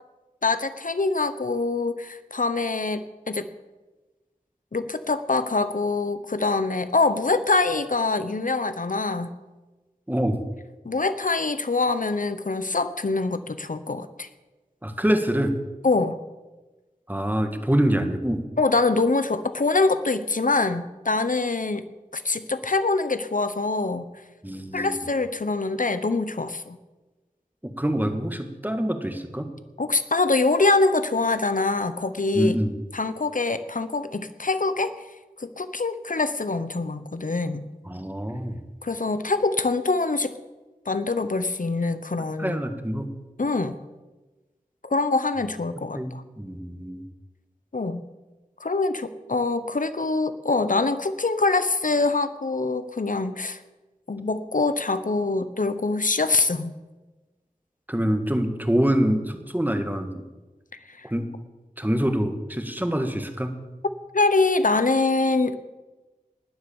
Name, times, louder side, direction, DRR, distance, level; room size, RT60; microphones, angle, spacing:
voice 1, 0.4-3.5 4.7-9.4 10.8-14.3 15.8-16.2 18.6-21.8 22.1-24.1 24.7-26.8 29.8-32.6 32.9-34.9 35.4-37.7 38.8-40.3 40.9-42.6 43.4-43.7 44.8-46.2 47.7-48.0 48.6-53.6 54.1-56.7 60.9-61.1 64.1-65.6, left 3 dB, 65° left, 12 dB, 1.0 m, -24 dB
voice 2, 10.1-10.4 14.8-15.5 17.1-18.4 24.4-25.0 27.6-29.5 32.3-32.7 37.8-38.6 42.4-43.1 45.9-47.0 57.9-60.2 61.1-61.3 61.8-63.5, equal, 10° right, 6 dB, 1.7 m, -25 dB
19.5 x 7.9 x 7.2 m, 1.2 s
wide cardioid pair, 55°, 15 cm